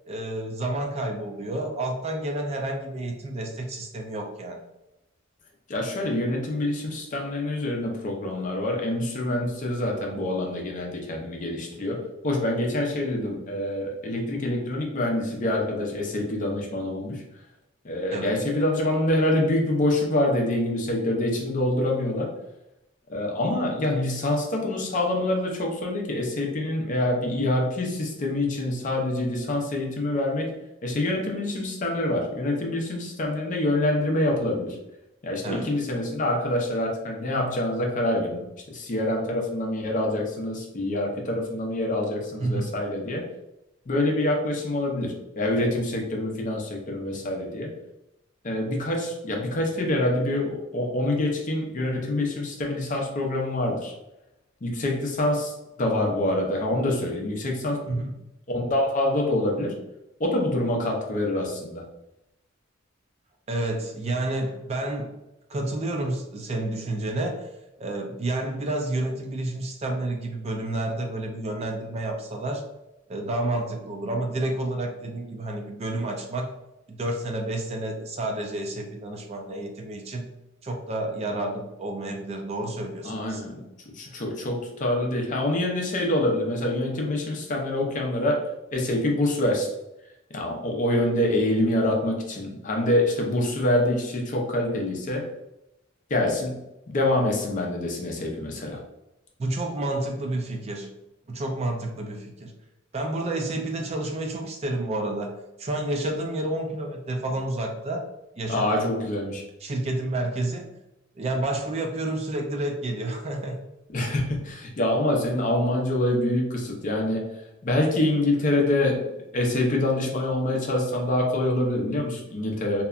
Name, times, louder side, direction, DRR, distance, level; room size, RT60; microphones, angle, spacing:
voice 1, 0.1-4.6 18.1-18.4 35.4-35.7 42.4-42.7 57.9-58.1 63.5-65.1 65.5-67.5 67.8-72.6 73.1-76.5 76.9-80.3 80.6-83.4 99.4-100.9 101.3-102.5 102.9-108.1 108.4-108.9 109.6-110.8 111.2-113.6, right 1 dB, 30° right, 2 dB, 0.4 m, -30 dB
voice 2, 5.7-17.2 17.8-22.3 23.1-30.5 30.8-34.8 35.2-43.2 43.9-47.7 48.4-53.9 54.6-57.9 58.5-59.8 60.2-61.8 83.0-89.7 90.3-95.3 96.1-96.6 96.9-98.8 108.5-109.4 113.9-117.2 117.6-119.1 119.3-122.8, left 1 dB, 40° left, 0 dB, 0.5 m, -26 dB
2.7 x 2.2 x 2.3 m, 0.91 s
head